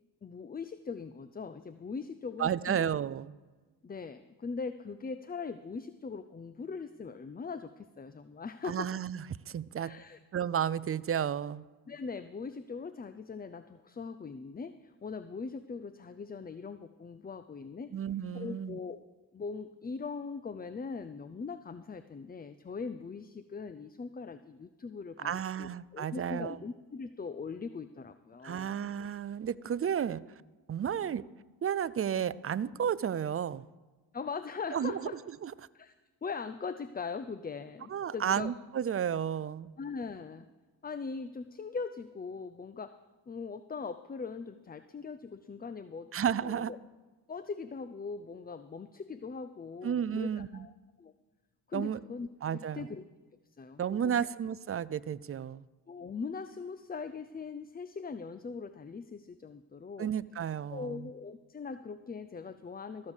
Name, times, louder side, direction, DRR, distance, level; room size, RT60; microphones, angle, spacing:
voice 1, 0.2-2.9 3.8-8.9 9.8-10.2 11.9-17.9 18.3-19.0 19.3-25.3 25.6-28.7 34.1-35.2 35.7-35.9 36.2-38.5 39.8-40.5 40.8-42.9 43.3-46.1 46.4-46.8 47.3-50.7 51.0-51.1 51.7-53.0 53.6-54.2 55.9-60.1 60.7-63.1, left 5 dB, 20° left, 12 dB, 0.5 m, -41 dB
voice 2, 2.4-3.3 8.6-9.9 10.3-11.6 17.9-18.8 25.2-26.6 28.4-30.2 30.7-31.2 31.6-33.6 34.7-35.1 35.4-35.5 37.9-39.7 46.1-46.7 49.8-50.7 51.7-52.0 52.4-52.9 53.8-55.6 60.0-61.1, right 8 dB, 30° right, 18 dB, 0.5 m, -32 dB
14.0 x 6.5 x 7.1 m, 1.3 s
supercardioid pair, 60°, 47 cm